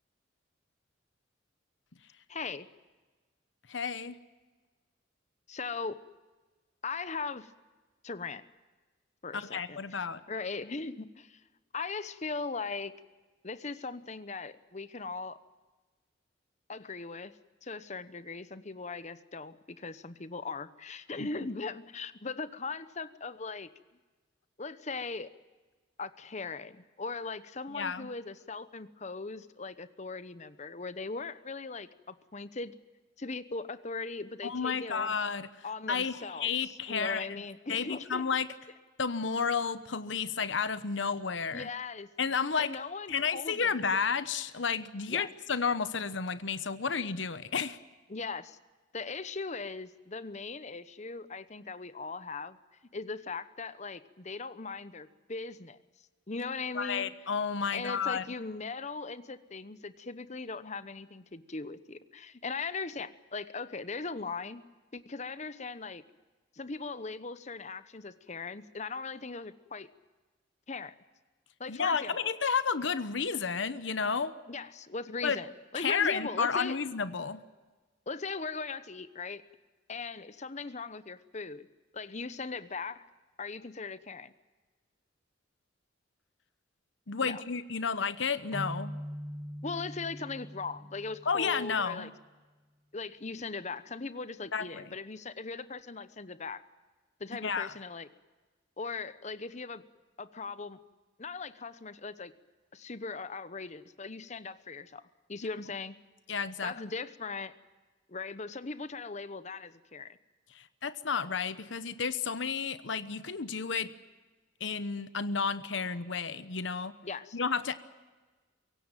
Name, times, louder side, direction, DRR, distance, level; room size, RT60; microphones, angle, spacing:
voice 1, 2.3-2.7 5.5-6.0 6.8-7.5 8.0-8.4 9.2-9.8 10.3-11.4 11.7-12.9 13.4-15.4 16.7-23.7 24.6-25.3 26.0-32.7 33.2-35.2 35.6-38.2 41.5-42.1 42.6-43.7 45.1-45.3 48.1-48.6 48.9-52.6 52.9-55.8 56.3-57.1 57.7-64.6 64.9-66.0 66.5-69.9 70.7-71.0 71.6-72.1 74.5-76.8 78.1-79.4 79.9-81.7 81.9-83.1 83.4-84.3 87.2-87.4 89.6-92.1 92.9-96.6 97.2-98.1 98.8-99.8 100.2-100.8 101.2-102.3 102.7-105.0 105.3-106.0 106.6-107.5 108.1-110.2 117.0-117.4, left 4 dB, 35° left, 14 dB, 1.0 m, -39 dB
voice 2, 3.7-4.2 9.3-10.2 21.2-21.3 27.7-28.1 34.4-37.4 37.7-38.5 39.0-41.7 42.2-42.7 43.1-47.8 56.7-58.3 71.7-74.3 75.2-75.4 75.7-77.4 87.1-88.9 91.3-92.1 94.5-94.9 97.4-97.7 106.3-106.7 110.5-113.9 114.6-117.0 117.3-117.7, left 5 dB, 75° left, 13 dB, 0.9 m, -32 dB
sound 1, 88.5-92.0, equal, 15° right, 2.3 m, -42 dB
24.0 x 17.0 x 9.0 m, 1.3 s
head